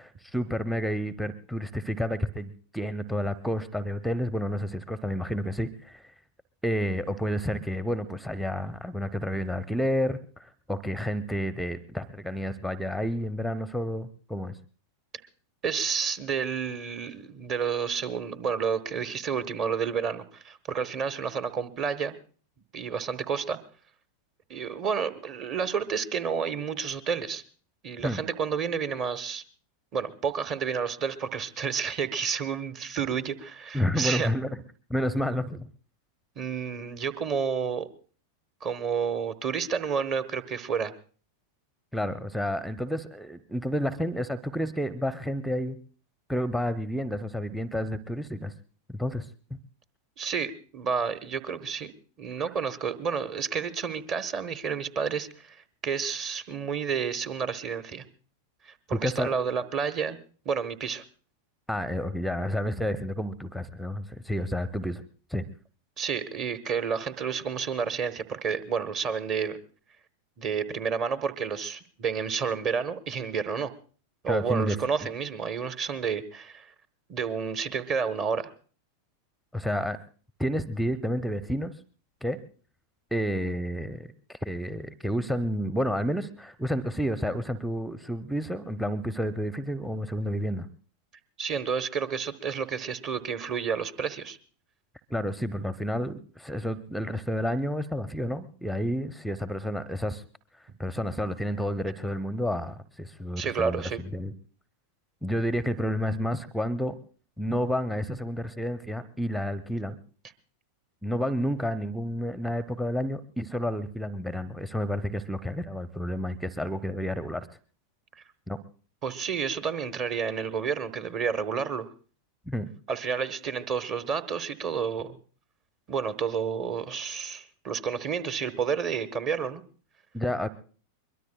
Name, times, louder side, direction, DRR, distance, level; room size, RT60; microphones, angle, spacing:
voice 1, 0.0-6.1 6.6-14.6 28.0-28.2 33.7-34.6 34.9-35.7 41.9-45.8 46.3-48.5 48.9-49.3 58.9-59.3 61.7-65.0 65.3-65.4 74.3-74.8 79.5-80.0 80.4-81.7 82.2-82.4 83.1-90.7 95.1-100.2 100.8-103.8 104.1-104.3 105.2-106.9 107.4-110.0 111.0-117.5 118.5-118.6 122.5-122.7 130.1-130.5, equal, ahead, 12 dB, 0.6 m, -30 dB
voice 2, 15.6-22.1 22.7-23.6 24.5-27.4 27.8-29.4 29.9-34.3 36.4-37.9 38.6-40.9 50.2-51.9 52.2-58.0 58.6-60.2 60.4-61.0 66.0-69.6 70.4-73.7 74.2-76.7 77.1-78.5 91.4-94.4 103.4-104.0 119.0-121.9 122.9-125.2 125.9-129.6, right 6 dB, 35° right, 12 dB, 1.0 m, -30 dB
23.0 x 22.0 x 2.3 m, 0.41 s
figure-of-eight pair, 90°, 0 cm